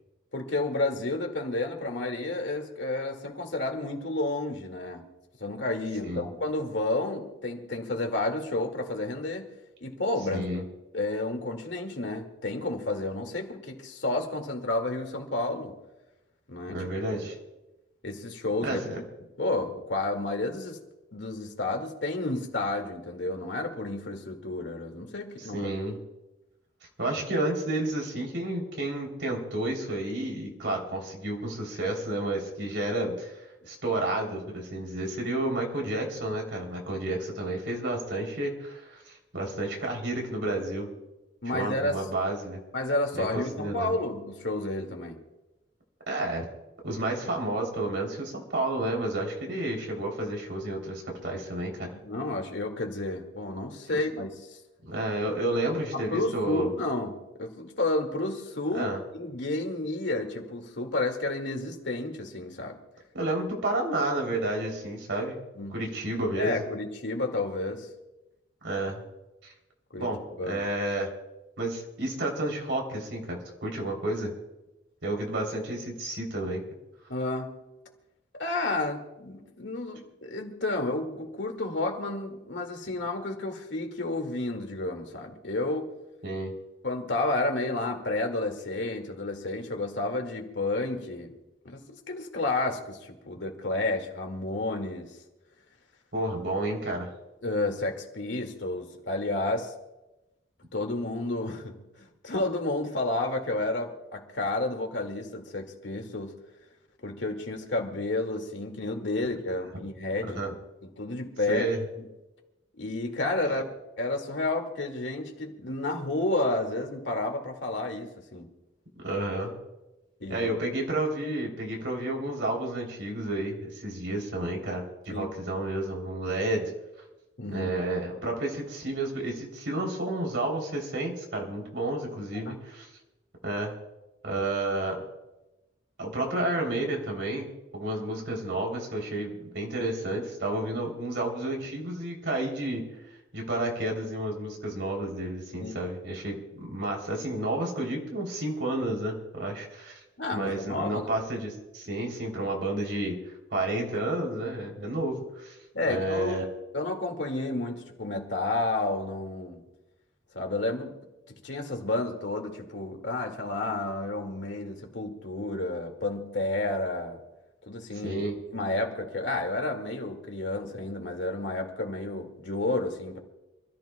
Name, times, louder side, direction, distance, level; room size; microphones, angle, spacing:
voice 1, 0.3-5.0 5.4-9.5 9.8-10.5 10.9-15.8 16.5-16.9 18.0-18.8 19.4-20.8 21.1-25.7 41.4-42.0 42.7-45.2 52.0-54.6 55.9-62.8 65.6-65.8 66.4-67.9 69.9-70.6 77.1-77.6 78.3-85.9 86.8-91.4 91.6-95.2 97.4-99.7 100.7-101.8 102.2-106.4 107.0-110.6 111.0-111.7 112.8-113.6 114.0-118.5 120.2-120.5 125.1-125.3 127.4-127.7 132.3-132.6 145.6-145.8 150.2-151.0 155.7-156.5 156.7-159.6 160.3-161.0 161.4-167.2 167.7-168.2 168.5-173.2, left 2 dB, 85° left, 2.1 m, -31 dB
voice 2, 10.3-10.6 16.7-17.4 18.6-19.0 25.5-26.0 27.0-33.3 33.7-40.9 41.5-42.6 43.1-43.9 46.1-46.5 46.8-51.9 53.9-54.0 54.8-56.7 58.7-59.0 63.1-65.4 65.7-66.6 68.6-69.0 69.4-69.5 70.0-71.1 71.6-74.3 75.0-76.6 86.2-86.5 96.1-97.1 110.2-110.5 111.5-111.8 113.5-113.6 119.0-119.6 120.3-126.7 127.5-132.9 133.4-133.7 134.2-135.0 136.0-142.9 143.3-150.0 150.3-155.6 155.9-156.5 168.0-168.3, right 1 dB, 80° right, 3.3 m, -31 dB
27.0 x 14.5 x 2.3 m
head